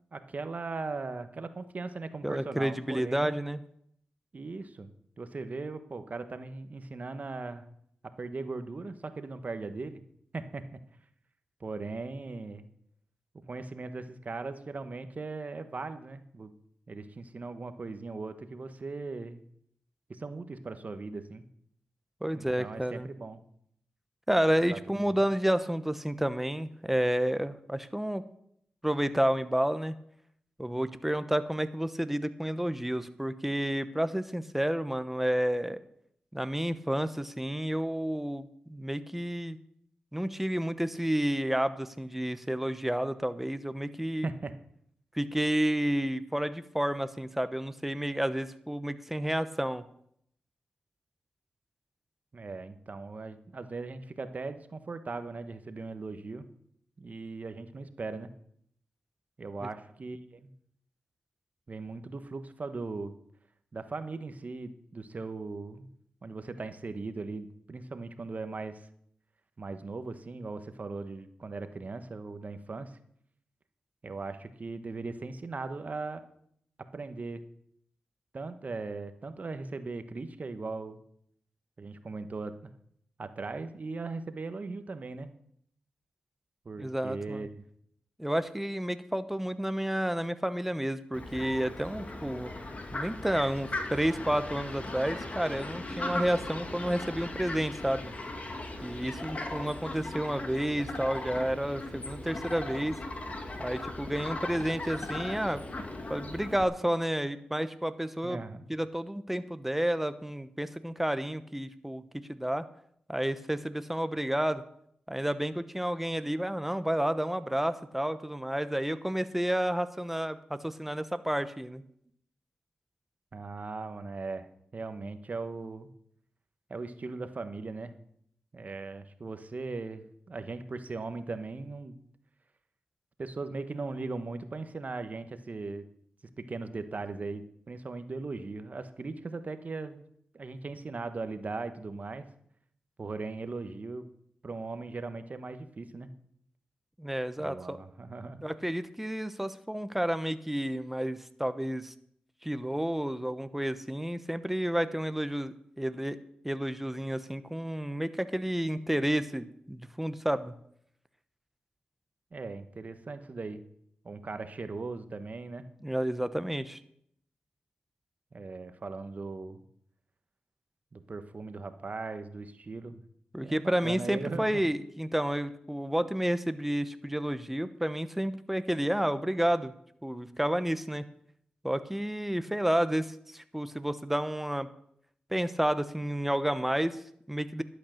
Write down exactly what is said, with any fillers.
aquela, aquela confiança, né, como Aquela personal. credibilidade, Porém, né? isso, você vê, pô, o cara tá me ensinando a, a perder gordura, só que ele não perde a dele. Porém, o conhecimento desses caras geralmente é, é válido, né? Vo- Eles te ensinam alguma coisinha ou outra que você, que são úteis para sua vida, assim. Pois é, Então é cara. sempre bom. Cara, e tipo, Exatamente. mudando de assunto assim também, é, acho que vamos aproveitar o embalo, né? Eu vou te perguntar como é que você lida com elogios, porque, pra ser sincero, mano, é, na minha infância, assim, eu meio que não tive muito esse hábito, assim, de ser elogiado, talvez, eu meio que fiquei fora de forma, assim, sabe? Eu não sei, meio, às vezes, fico meio que sem reação. É, então, a- às vezes a gente fica até desconfortável, né, de receber um elogio e a gente não espera, né? Eu acho que vem muito do fluxo fa- do, da família em si, do seu, onde você está inserido ali, principalmente quando é mais, mais novo, assim, igual você falou de quando era criança ou da infância. Eu acho que deveria ser ensinado a aprender tanto, é, tanto a receber crítica, igual a gente comentou a- atrás, e a receber elogio também, né? Exato, mano. Porque Eu acho que meio que faltou muito na minha, na minha família mesmo, porque até um, tipo, nem tão, uns três, quatro anos atrás, cara, eu não tinha uma reação quando eu recebi um presente, sabe? E isso, tipo, não aconteceu uma vez, tal, já era a segunda, terceira vez. Aí, tipo, ganhei um presente assim, ah, falei, obrigado só, né? E- Mas, tipo, a pessoa é, tira todo um tempo dela, com- pensa com carinho que, tipo, o que te dá. Aí, se receber só um obrigado, ainda bem que eu tinha alguém ali, vai, ah, não, vai lá, dá um abraço e tal, e tudo mais. Aí eu comecei a racionar, raciocinar nessa parte aí, né? ah, mano, é, realmente é o, é o estilo da família, né? É, acho que você, a gente por ser homem também, não, as pessoas meio que não ligam muito para ensinar a gente esse- esses pequenos detalhes aí, principalmente do elogio. As críticas até que a, a gente é ensinado a lidar e tudo mais, porém elogio para um homem geralmente é mais difícil, né? É, exato. Eu, Só, eu acredito que só se for um cara meio que mais, talvez, estiloso, alguma coisa assim, sempre vai ter um elogio, ele- elogiozinho assim, com meio que aquele interesse de fundo, sabe? é interessante isso daí. Ou um cara cheiroso também, né? É, exatamente. É, falando do, do perfume do rapaz, do estilo. É Porque pra mim bacana. sempre Eu, foi. Então, eu, tipo, volta e meia recebi esse tipo de elogio, pra mim sempre foi aquele, ah, obrigado. Tipo, ficava nisso, né? Só que, sei lá, às vezes, tipo, se você dá uma pensada assim em algo a mais, meio que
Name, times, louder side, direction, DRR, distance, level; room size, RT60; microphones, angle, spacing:
voice 1, 0.1-3.3 4.3-4.9 5.2-7.7 8.0-10.0 10.3-10.6 11.6-12.7 13.4-16.5 16.9-19.4 20.1-21.5 22.3-23.4 24.7-25.1 44.2-44.5 52.3-56.5 57.0-58.3 59.4-60.5 61.7-63.1 63.7-65.9 66.2-68.9 69.6-73.0 74.0-76.2 76.9-77.4 78.3-81.0 81.8-82.7 83.2-85.3 86.6-87.5 108.2-108.7 123.3-125.9 126.7-127.9 128.5-132.0 133.2-135.9 136.4-140.0 140.3-142.2 143.0-144.1 144.4-146.1 147.4-148.4 162.3-163.6 164.0-165.6 168.3-169.6 170.9-173.0 173.4-174.5, right 3 dB, 50° right, 9 dB, 1.2 m, -39 dB
voice 2, 2.2-3.6 22.2-23.1 24.3-28.3 28.8-29.9 30.6-35.8 36.3-39.6 40.1-44.3 45.1-49.8 59.6-59.7 86.8-87.5 88.2-92.5 92.9-98.1 98.8-103.0 103.6-105.6 106.1-108.4 108.7-112.6 113.1-114.6 115.1-121.8 147.0-147.8 148.4-151.9 152.4-156.2 156.4-160.6 165.8-166.8 173.3-179.7 180.0-181.1 181.6-184.7 185.3-187.6, right 1 dB, 5° right, 11 dB, 1.0 m, -30 dB
Fowl, 91.1-106.6, left 2 dB, 45° left, 2.1 m, -38 dB
12.0 x 8.4 x 6.5 m, 0.69 s
cardioid pair, 50°, 3 cm